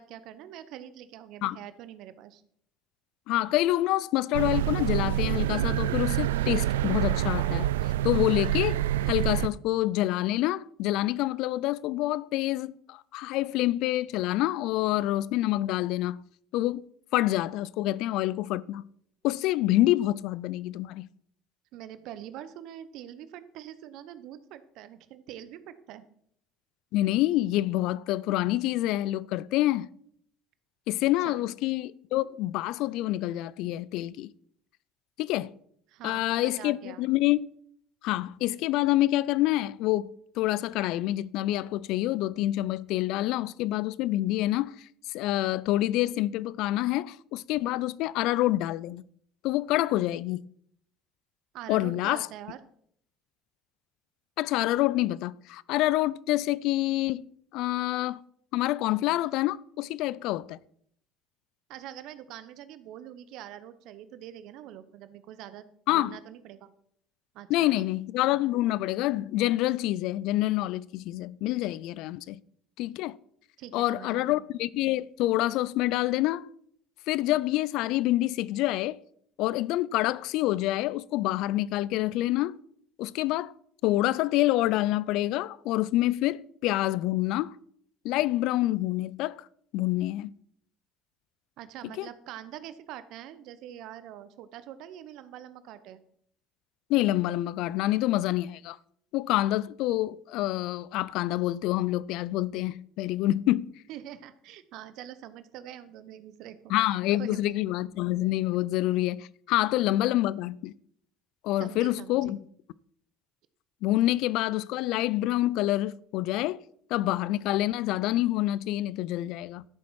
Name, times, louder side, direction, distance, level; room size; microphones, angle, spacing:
voice 1, 0.0-2.4 21.7-26.0 31.2-31.4 35.9-37.1 51.5-52.6 61.7-66.7 67.3-67.8 73.6-74.4 91.6-96.0 103.9-107.6 111.6-112.4, right 11 dB, 65° right, 0.8 m, -44 dB
voice 2, 3.3-7.7 8.0-8.8 9.0-16.2 16.5-16.8 17.1-18.8 19.2-21.1 26.9-29.9 30.9-34.3 35.2-35.5 36.0-37.4 38.0-44.7 45.1-49.0 49.4-50.5 51.7-52.3 54.4-57.3 57.5-58.2 58.5-60.6 65.9-66.2 67.5-72.4 72.8-73.2 73.7-76.5 77.1-79.0 79.4-82.6 83.0-83.5 83.8-87.6 88.0-89.5 89.7-90.3 92.0-92.1 96.9-98.8 99.1-103.7 106.7-110.7 111.4-112.4 113.8-116.6 116.9-119.6, left 16 dB, 65° left, 0.4 m, -27 dB
sound 1, 4.3-9.5, right 14 dB, 85° right, 0.3 m, -27 dB
13.0 x 7.1 x 4.7 m
hypercardioid pair, 70°, 0 cm